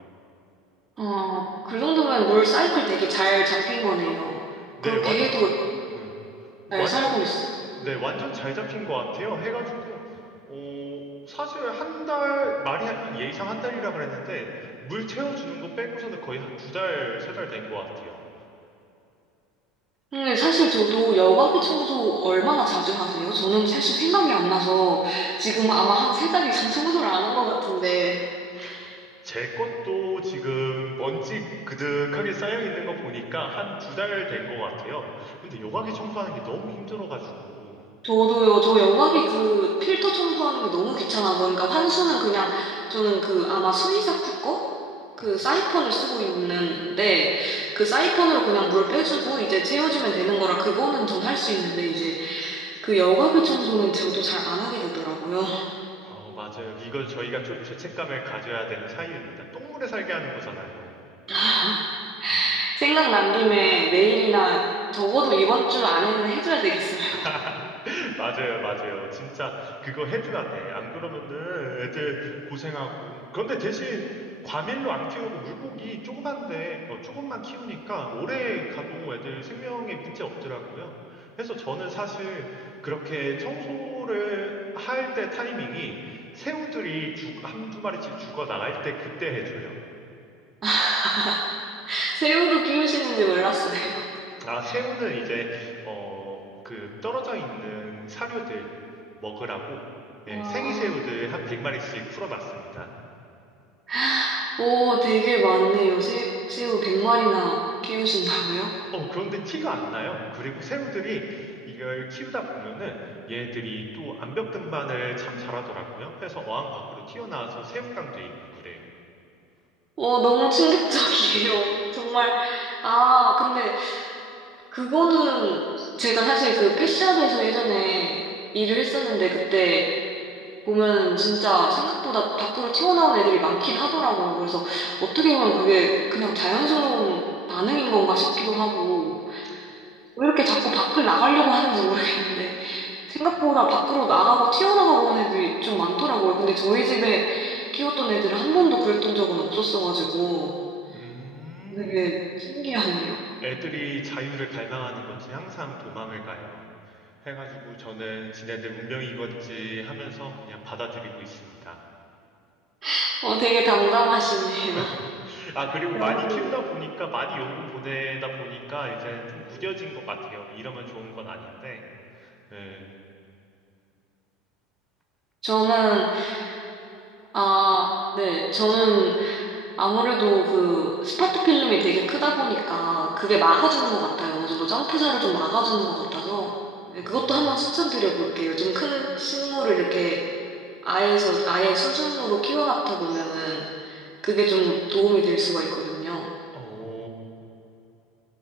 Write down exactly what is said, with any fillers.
어 그 정도면 물 사이클 되게 잘 잡힌 거네요. 네 그렇게 완전 해도 네. 잘 살고 완전 있어요. 네 완전 잘 잡힌 것 같아요. 해 가지고 어 사실 한 달 말이 한 예의상 한 달이라 그랬는데 물 채워 주는 거 빼고서는 거의 한 두 달, 세 달 된 것 같아요. 근데 사실 저도 여과기 청소 얼마나 자주 하세요? 저는 사실 생각이 안 나서 지금 아마 한 세 달 이상 청소를 안 한 것 같은데. 제 것도 지금 먼지 그득하게 쌓여 있는 거 보니까 한 두 달 된 것 같아요. 근데 여과기 청소하는 게 너무 힘들어 가지고 저도요. 저 여과기 그 필터 청소하는 게 너무 귀찮아서 그러니까 환수는 그냥 저는 그 아마 스미자쿠 거? 그 사이펀을 쓰고 있는데 그 사이펀으로 그냥 물 빼주고 이제 채워주면 되는 거라 그거는 전 할 수 있는데 이제 그 여과기 청소는 저도 잘 안 하게 되더라고요. 어 맞아요. 이건 저희가 좀 죄책감을 가져야 되는 사유입니다. 똥물에 살게 하는 거잖아요. 생각난 김에 내일이나 적어도 이번 주 안에는 해 줘야 되겠어요. 맞아요, 맞아요. 진짜 그거 해 줘야 돼. 안 그러면은 애들 고생하고. 그런데 대신 과밀로 안 키우고 물고기 조그만데 어, 조금만 키우니까 오래 가도 애들 생명에 문제 없더라고요. 그래서 저는 사실 그렇게 청소를 할 때 타이밍이 새우들이 죽, 한두 마리씩 죽어 나갈 때 그때 해줘요. 새우도 키우시는지 몰랐어요. 아, 새우는 이제 어, 그 떨어져 있는 사료들 먹으라고 예, 와. 생이새우들 한 백 마리씩 풀어놨습니다. 오 되게 많네요. 새 새우 백 마리나 키우신다고요? 어, 그런데 티가 안 나요. 그리고 새우들이 이걸 키우다 보면은 얘들이 또 암벽 등반을 참 잘하더라고요. 그래서 어항 밖으로 튀어나와서 새우깡도 있고 그래요. 와 너무 충격적이에요. 정말 아 근데 그거는 제가 사실 그 펫샵에서 예전에 일을 했었는데 그때 보면 진짜 생각보다 밖으로 튀어나온 애들이 많긴 하더라고요. 그래서 어떻게 보면 그게 그냥 자연스러운 반응인 건가 싶기도 하고 왜 이렇게 자꾸 밖을 나가려고 하는지 모르겠는데 생각보다 밖으로 나가고 튀어나가고 하는 애들이 좀 많더라고요. 근데 저희 집에 키웠던 애들은 한 번도 그랬던 적은 없었어가지고 음, 되게 신기하네요. 애들이 자유를 갈망하는 건지 항상 도망을 가요. 해가지고 저는 지네들 운명이건지 하면서 그냥 받아들이고 있습니다. 어, 되게 담담하시네요. 아, 그리고 많이 키우다 보니까, 많이 용돈 보내다 보니까 이제 좀 무뎌진 것 같아요. 이러면 좋은 건 아닌데. 네. 저는, 아, 네, 저는 아무래도 그 스파트 필름이 되게 크다 보니까 그게 막아주는 것 같아요. 어느 정도 점프자를 좀 막아주는 것 같아서. 네, 그것도 한번 추천드려 볼게요. 좀 큰 식물을 이렇게 아예서, 아예 수준으로 키워놨다 보면은 그게 좀 도움이 될 수가 있거든요. 어,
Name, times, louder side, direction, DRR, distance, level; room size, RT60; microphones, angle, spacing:
voice 1, 1.0-4.4 4.8-5.5 6.7-7.4 20.1-28.2 28.6-29.0 38.0-44.6 45.2-55.7 61.3-61.8 62.2-64.7 64.9-67.3 90.6-91.4 91.9-94.0 94.6-94.8 100.3-100.9 103.9-108.7 120.0-124.2 124.7-128.2 128.5-129.9 130.7-137.2 137.5-139.8 140.2-150.5 150.9-151.1 151.7-153.2 162.8-164.9 165.9-166.5 175.4-176.6 177.3-186.5 186.9-190.2 190.8-196.3, right 3 dB, 30° right, 0 dB, 2.3 m, -22 dB
voice 2, 4.5-5.5 5.9-6.1 6.7-7.2 7.8-10.2 10.5-18.2 28.6-28.8 29.2-37.8 56.0-61.0 67.1-89.8 94.4-98.7 99.2-99.8 100.3-102.9 108.9-118.8 139.4-139.7 142.6-142.9 150.9-152.0 153.4-161.8 164.7-171.8 172.2-172.9 187.0-187.4 196.5-197.1, right 1 dB, 15° right, 2 dB, 4.5 m, -32 dB
24.0 x 15.5 x 7.5 m, 2.7 s
hypercardioid pair, 80°, 0 cm